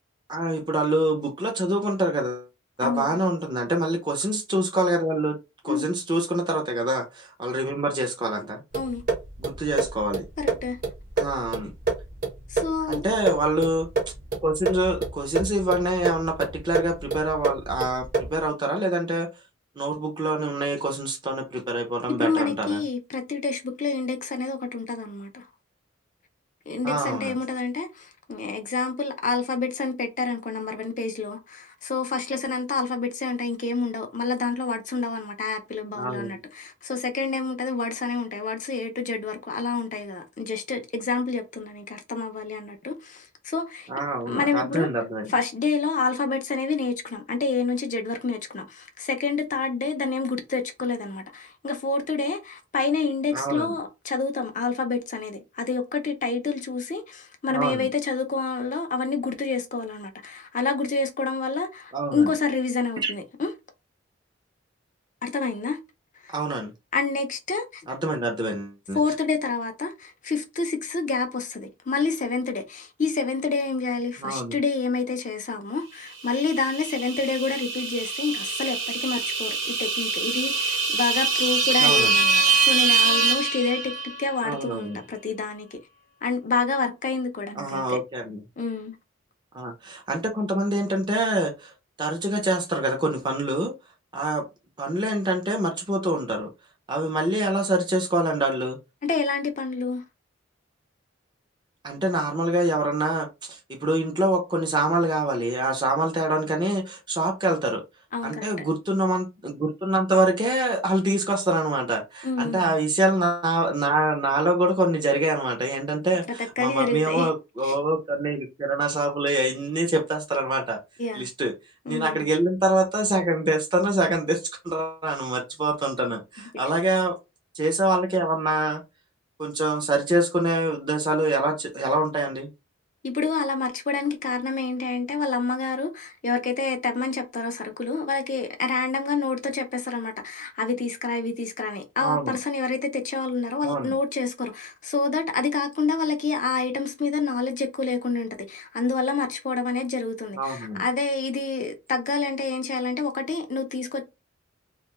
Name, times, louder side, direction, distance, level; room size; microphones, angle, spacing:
voice 1, 0.3-2.5 2.8-5.4 5.6-8.6 9.4-10.3 11.2-11.7 12.9-13.9 14.4-19.3 19.8-22.8 26.8-27.4 35.9-36.4 43.9-45.3 53.3-53.7 57.5-57.9 61.9-62.3 63.0-63.1 66.3-66.7 67.9-69.0 74.2-74.6 81.8-82.1 84.4-85.0 87.6-88.4 89.5-91.7 92.0-93.7 94.1-94.5 94.8-96.5 96.9-98.8 101.8-107.8 108.2-120.8 121.1-121.5 121.9-127.1 127.5-128.8 129.4-132.5 142.0-142.4 143.6-143.9 150.4-150.8, right 1 dB, 25° right, 0.6 m, -25 dB
voice 2, 2.8-3.2 5.7-5.9 8.7-9.0 10.4-10.8 12.5-13.1 22.1-25.5 26.7-43.9 44.3-44.9 45.3-63.5 65.2-65.8 66.2-66.3 66.9-67.8 68.9-85.8 86.2-88.0 88.6-88.9 99.0-100.0 108.1-108.5 112.2-112.8 116.6-117.3 117.6-117.8 121.0-121.3 121.9-122.3 133.0-154.0, left 4 dB, 40° left, 0.5 m, -28 dB
sound 1, 8.7-18.5, right 4 dB, 45° right, 1.0 m, -29 dB
sound 2, 76.3-84.3, right 4 dB, 85° right, 0.9 m, -24 dB
2.6 x 2.2 x 3.0 m
head